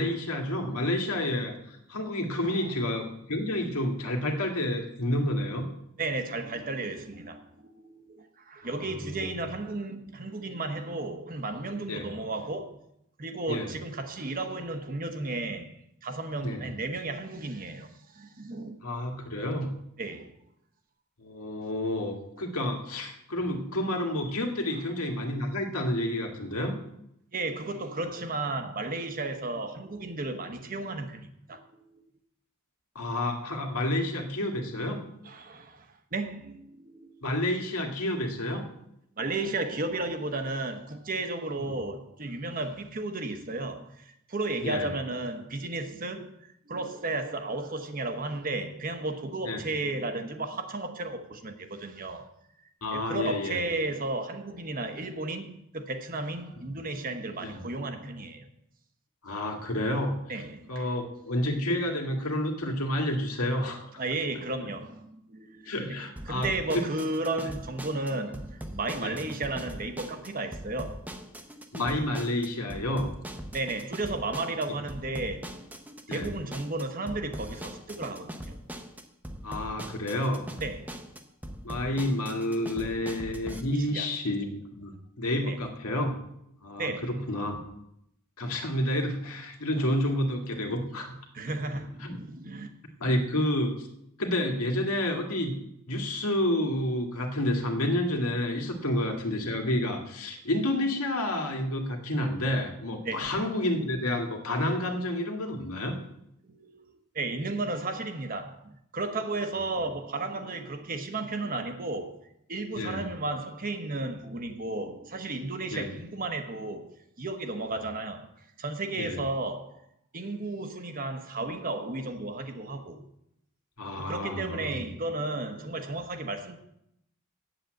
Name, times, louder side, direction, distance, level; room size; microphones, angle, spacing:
voice 1, 0.0-5.7 8.6-9.4 11.9-12.1 13.5-13.7 16.4-16.6 18.8-19.7 21.2-26.7 33.0-35.0 37.2-38.7 41.6-41.8 44.6-44.9 49.4-49.6 52.8-53.6 57.4-57.6 59.2-60.4 60.7-63.9 64.6-64.7 65.7-66.9 69.0-69.2 71.7-73.1 76.1-76.3 79.4-80.4 81.6-84.5 84.7-86.2 86.6-87.7 88.4-91.2 92.0-92.2 93.0-93.9 94.2-95.5 95.9-105.9 112.8-113.0 115.7-115.9 119.0-119.2 123.8-124.8, left 1 dB, 85° left, 2.0 m, -30 dB
voice 2, 6.0-12.8 13.2-15.7 16.0-18.8 20.0-20.3 27.3-32.0 35.2-37.2 39.2-46.3 46.7-52.3 52.9-58.5 60.3-60.9 64.0-71.0 73.5-75.7 76.1-78.6 80.6-81.0 82.6-82.7 83.7-84.1 85.4-85.6 86.8-87.1 91.3-92.7 103.0-103.3 106.4-106.9 107.1-112.1 112.5-116.9 117.2-118.3 118.6-119.8 120.1-123.0 124.0-126.6, right 2 dB, 40° right, 1.0 m, -34 dB
sound 1, 66.2-83.6, equal, 5° right, 0.7 m, -41 dB
8.2 x 7.9 x 7.7 m
head